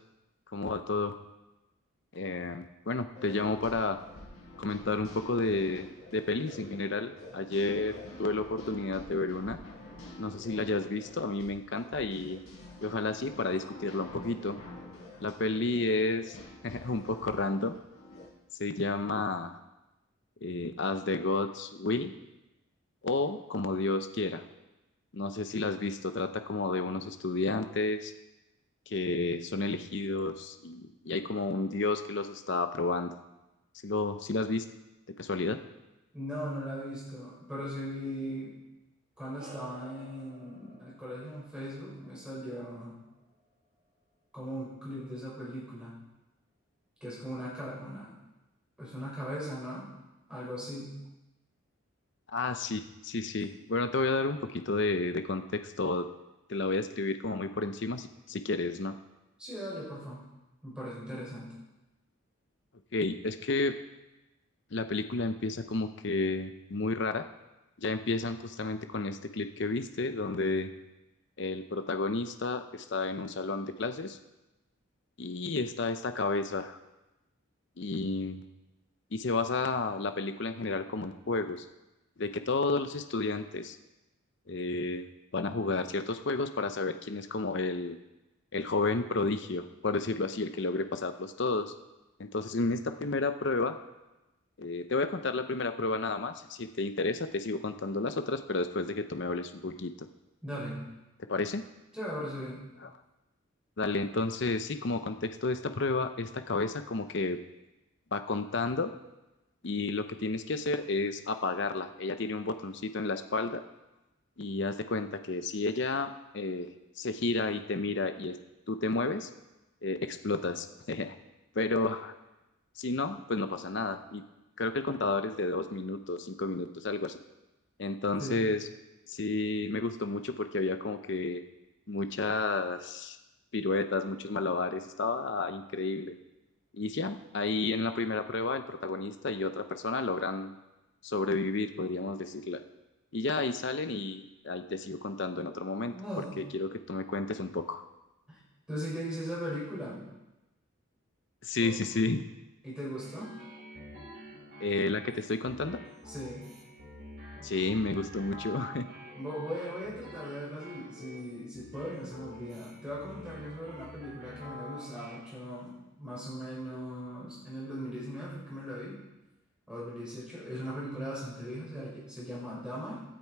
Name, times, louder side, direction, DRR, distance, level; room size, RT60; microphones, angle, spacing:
voice 1, 0.5-1.1 2.1-4.0 4.6-9.6 10.2-12.4 12.8-14.6 15.2-16.4 16.6-17.8 18.6-19.6 20.4-22.2 23.0-24.4 25.1-28.1 28.9-33.1 33.8-34.7 35.2-35.6 52.3-56.1 56.5-58.9 62.9-63.7 64.7-67.3 67.8-70.7 71.4-74.2 75.2-76.8 77.8-78.4 79.1-81.6 82.2-83.8 84.5-85.1 85.3-88.0 88.5-91.7 92.2-93.8 94.6-100.1 101.3-101.6 102.8-102.9 103.8-107.4 108.1-108.9 109.6-113.6 114.4-118.4 118.7-119.3 119.8-121.2 121.5-122.1 122.8-124.2 124.6-127.2 127.8-128.7 129.1-131.4 131.9-133.2 133.5-136.2 136.7-140.5 141.0-142.6 143.1-146.0 146.4-147.8 151.4-152.2 154.6-155.8 157.4-158.9, left 3 dB, 55° left, 8 dB, 0.7 m, -31 dB
sound 1, 3.1-18.3, left 1 dB, 80° left, 5.6 m, -48 dB
voice 2, 36.1-38.5 39.2-43.0 44.3-45.9 47.0-48.1 48.8-49.9 50.3-50.9 59.4-60.2 60.6-61.5 100.4-100.8 101.9-102.6 128.2-128.5 145.9-146.4 148.3-148.4 148.7-150.0 151.6-152.0 152.6-153.3 156.0-156.5 159.1-168.9 169.7-173.0, equal, 5° right, -7 dB, 6.2 m, -39 dB
sound 2, 39.4-44.1, right 1 dB, 35° right, 2.5 m, -54 dB
sound 3, 153.0-165.2, left 1 dB, 55° right, 6.1 m, -48 dB
16.5 x 10.5 x 4.7 m, 1.0 s
head